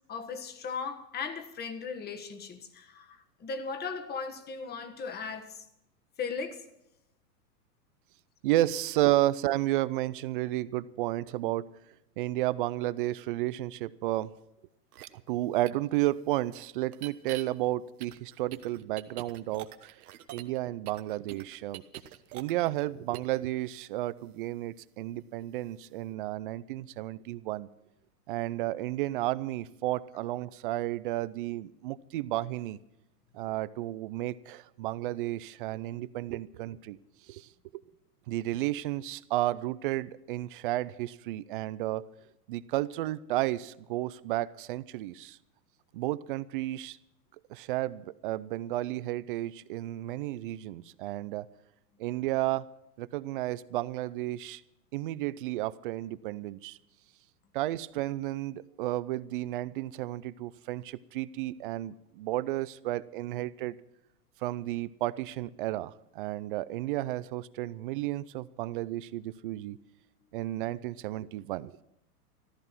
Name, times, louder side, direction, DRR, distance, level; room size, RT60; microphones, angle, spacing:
voice 1, 0.1-5.6 6.2-6.6, left 5 dB, 20° left, 8 dB, 1.4 m, -37 dB
voice 2, 8.4-11.7 12.2-14.3 15.3-20.0 20.3-21.8 22.3-27.7 28.3-32.8 33.3-37.0 37.3-37.8 38.3-42.0 42.5-45.4 45.9-47.0 47.5-51.5 52.0-52.7 53.0-54.6 54.9-56.8 57.5-63.8 64.4-69.8 70.3-71.7, right 16 dB, 35° right, 17 dB, 0.4 m, -32 dB
sound 1, 14.9-15.1 15.7-15.8 16.9-17.4 18.0-20.6 20.9-22.8 23.1-23.3, right 13 dB, 65° right, 1.3 m, -44 dB
14.5 x 13.0 x 5.9 m, 0.83 s
hypercardioid pair, 130°, 47 cm